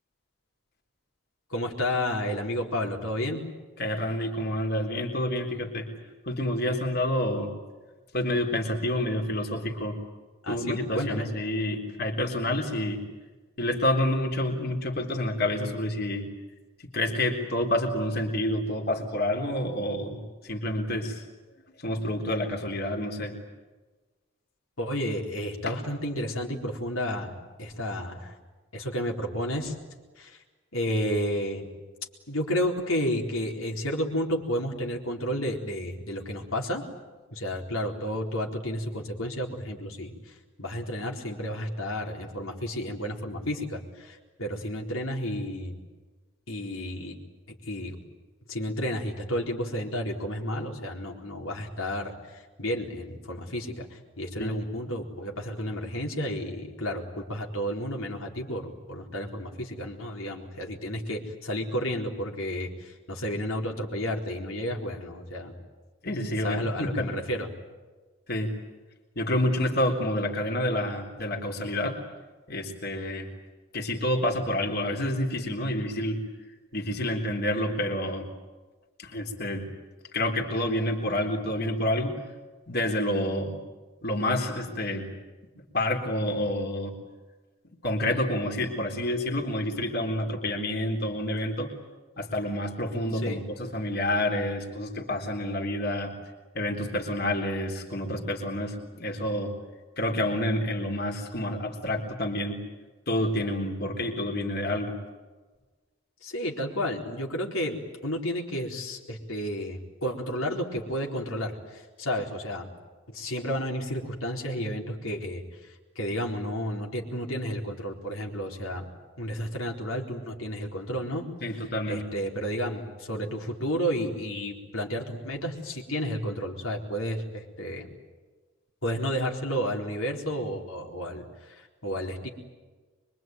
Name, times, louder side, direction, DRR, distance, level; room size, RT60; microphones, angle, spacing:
voice 1, 1.5-3.4 10.4-11.3 24.8-28.4 28.7-29.7 30.2-30.4 30.7-31.7 32.3-36.8 37.3-45.7 46.5-47.2 47.6-48.0 48.5-65.5 66.4-67.5 93.2-93.4 106.2-112.7 113.1-115.4 116.0-118.9 119.2-121.2 121.9-127.9 128.8-132.3, equal, 85° left, 0 dB, 4.2 m, -31 dB
voice 2, 3.8-5.9 6.3-7.5 8.1-10.0 10.5-13.0 13.6-16.3 16.9-20.2 20.4-21.2 21.8-23.4 25.7-25.8 54.4-54.5 66.0-67.1 68.3-68.6 69.2-72.0 72.5-73.3 73.7-76.2 76.7-78.3 79.0-79.7 80.1-82.1 82.7-83.6 84.0-85.1 85.7-87.0 87.8-91.7 92.2-96.1 96.5-99.5 100.0-102.6 103.1-105.0 121.4-122.0, left 1 dB, 50° left, 1 dB, 3.8 m, -28 dB
25.0 x 23.5 x 9.3 m, 1.3 s
head